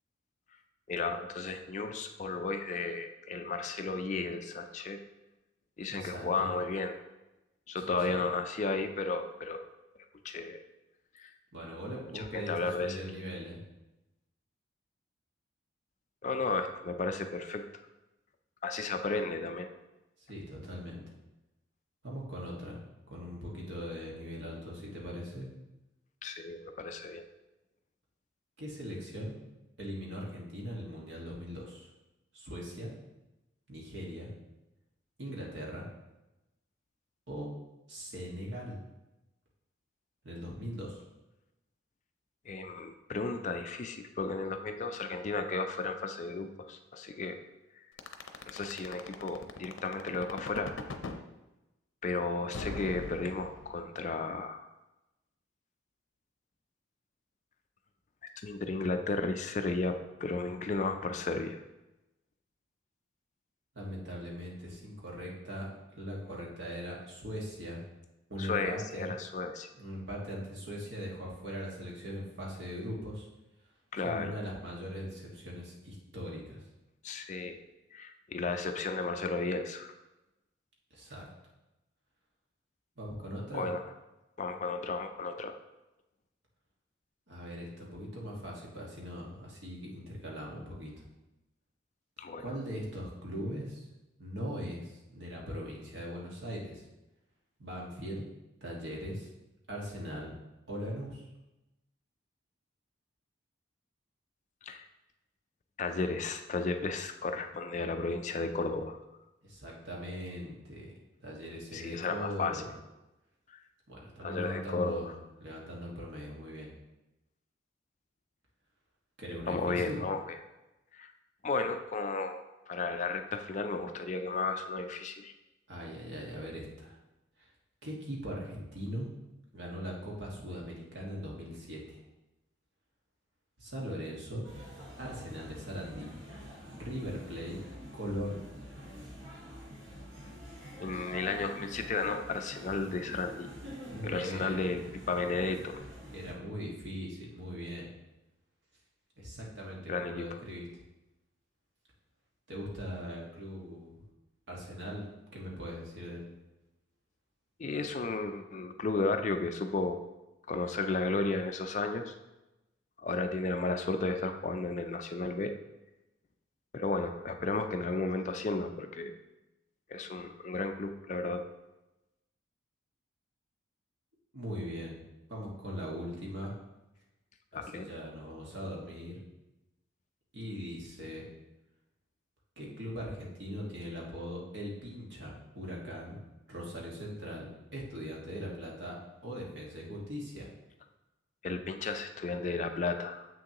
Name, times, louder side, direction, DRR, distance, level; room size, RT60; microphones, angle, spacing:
voice 1, 0.9-5.0 5.8-7.0 7.7-9.7 10.2-10.6 11.1-11.3 12.1-13.0 16.2-17.7 18.6-19.7 26.2-27.2 42.5-47.4 47.8-47.9 48.5-50.8 52.0-54.7 58.4-61.6 68.4-69.7 73.9-74.3 77.0-77.6 77.9-79.9 83.5-83.8 84.4-85.6 92.2-92.4 104.6-104.9 105.8-109.0 111.7-112.6 113.5-113.6 114.2-115.1 119.5-120.4 120.9-121.1 121.4-125.3 140.8-143.5 144.0-145.8 149.9-150.4 157.6-160.0 160.5-162.1 163.0-165.5 166.7-169.1 169.9-171.5 177.5-177.9 191.4-193.3, left 3 dB, 35° left, 7 dB, 0.4 m, -34 dB
voice 2, 5.9-6.5 7.7-8.2 11.5-12.5 12.8-13.6 20.3-21.0 22.0-22.8 23.1-25.5 28.6-29.4 29.8-31.9 32.3-32.9 33.7-34.3 35.2-35.9 37.3-37.5 37.9-38.8 40.2-41.0 63.7-65.7 65.9-67.8 68.3-69.1 69.7-73.3 74.0-76.6 80.9-81.2 83.0-83.7 87.3-91.1 92.4-93.9 94.2-96.8 97.6-98.2 98.6-99.3 99.7-100.3 100.7-101.2 109.4-110.9 111.2-112.7 113.9-115.1 115.4-116.7 119.2-120.0 125.7-127.0 127.8-129.1 129.5-132.0 133.6-134.4 135.0-136.1 136.7-137.6 137.9-138.4 143.9-144.9 146.1-147.9 149.2-150.7 152.5-154.0 154.5-155.0 155.3-156.2 174.3-175.0 175.3-176.5 177.5-179.2 180.3-181.2 182.6-186.2 186.5-189.0 189.2-190.5, equal, 65° right, -3 dB, 1.6 m, -40 dB
sound 1, 48.0-51.2 52.5-53.9, left 3 dB, 85° left, 0.6 m, -40 dB
sound 2, 134.4-146.3, equal, 85° right, 1.8 m, -47 dB
7.4 x 6.1 x 2.9 m, 0.97 s
head